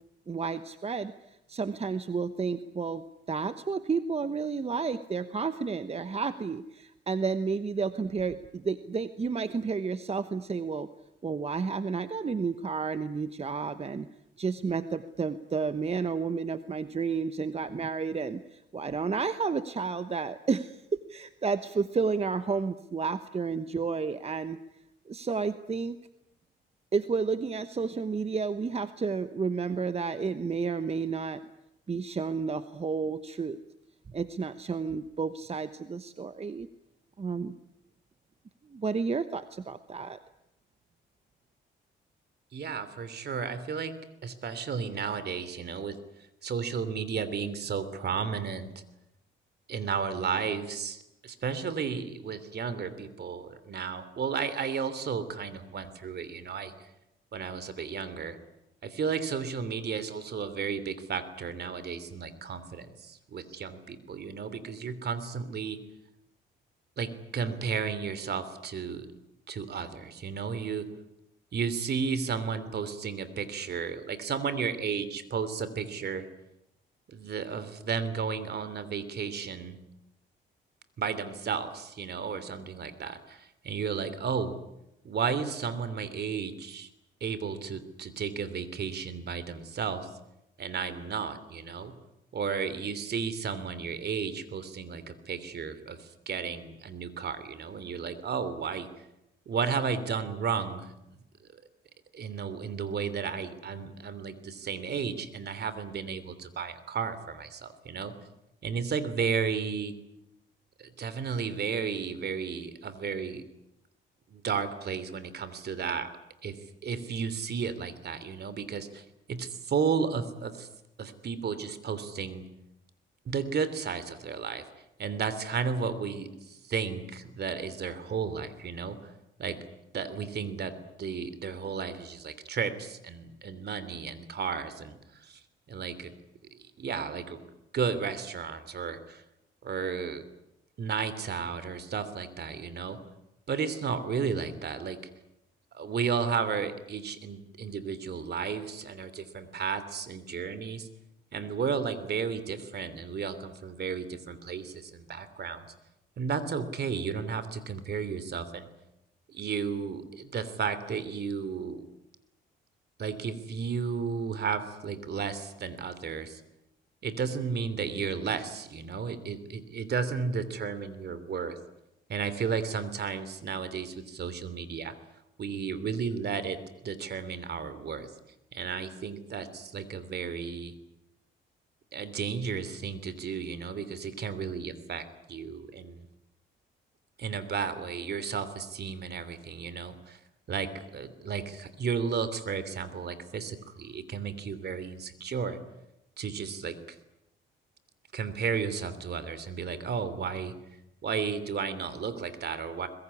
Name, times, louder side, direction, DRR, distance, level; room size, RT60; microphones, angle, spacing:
voice 1, 0.3-10.9 11.2-14.1 14.4-24.6 25.1-26.0 26.9-31.4 31.9-33.6 34.1-36.7 37.2-37.5 38.7-40.2, right 5 dB, 30° right, 12 dB, 1.1 m, -31 dB
voice 2, 42.5-43.9 44.2-46.0 46.4-48.7 49.7-56.9 57.3-58.4 58.8-65.8 67.0-69.1 69.5-70.9 71.5-76.3 77.1-79.8 81.0-84.5 85.0-86.9 87.2-90.1 90.6-91.9 92.3-98.9 99.4-101.2 101.5-101.6 102.1-108.1 108.6-109.9 110.8-113.4 114.3-116.1 116.4-120.7 121.0-122.4 123.2-124.6 125.0-129.1 129.4-129.6 129.9-135.4 135.7-136.1 136.5-137.4 137.7-139.2 139.6-140.2 140.8-143.0 143.5-145.0 145.7-150.9 151.3-155.6 156.2-158.7 159.3-161.9 163.0-166.4 167.0-171.6 172.1-175.0 175.4-178.1 178.5-180.7 181.9-186.0 187.2-190.2 190.5-195.6 196.2-197.0 198.1-200.5 201.0-202.9, right 6 dB, 55° right, 14 dB, 3.1 m, -33 dB
23.0 x 21.5 x 9.9 m, 0.86 s
cardioid pair, 90°, 20 cm